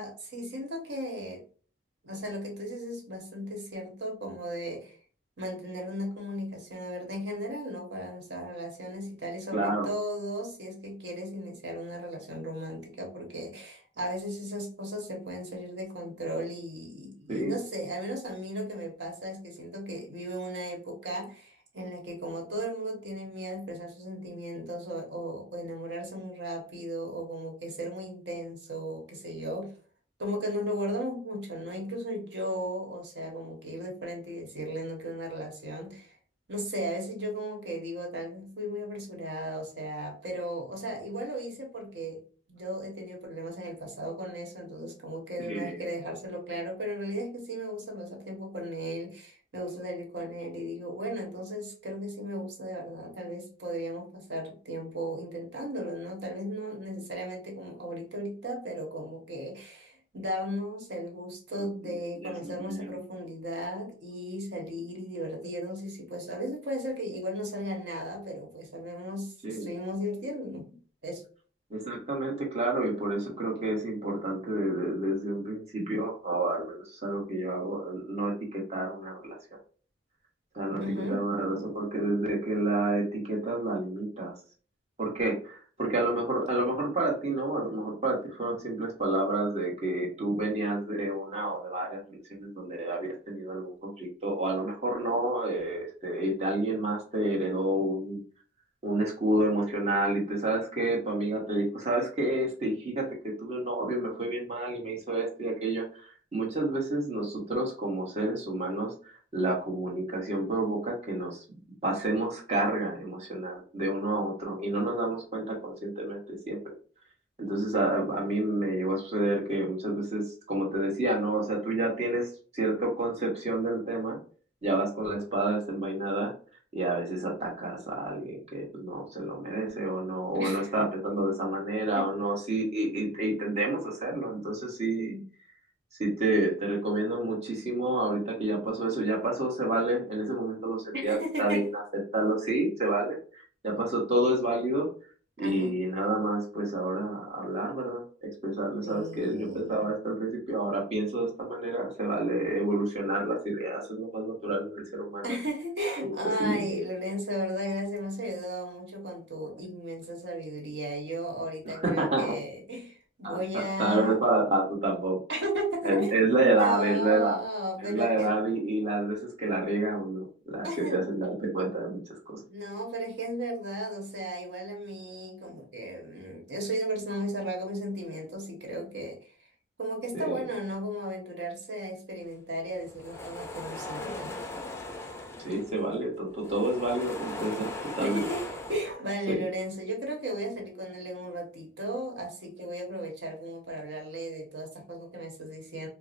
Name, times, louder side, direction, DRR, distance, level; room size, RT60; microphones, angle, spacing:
voice 1, 0.0-1.4 2.0-5.0 5.4-29.7 30.2-36.2 36.5-42.2 42.5-70.7 71.0-71.2 80.8-81.2 130.3-130.7 132.0-132.1 134.9-135.2 140.9-141.6 145.4-145.7 148.8-149.9 155.2-164.2 165.3-168.3 170.6-171.0 172.5-179.3 179.8-184.3 188.0-195.9, equal, 70° right, 2 dB, 1.2 m, -35 dB
voice 2, 9.5-9.9 17.3-17.6 45.4-45.8 62.4-63.0 69.4-69.7 71.7-79.4 80.5-80.8 81.1-84.3 85.0-98.2 98.8-111.4 111.8-116.6 117.4-124.2 124.6-126.3 126.7-135.1 136.0-141.8 142.1-144.9 145.4-155.3 156.0-156.1 156.4-156.6 161.6-162.4 163.2-165.2 165.8-167.4 167.8-172.0 172.3-172.4 180.1-180.4 185.4-188.2 189.3-189.4, right 2 dB, 35° right, -1 dB, 1.0 m, -29 dB
sound 1, 182.8-185.9 186.3-188.9, left 2 dB, 15° left, 0.4 m, -39 dB
4.7 x 2.0 x 2.5 m, 0.40 s
head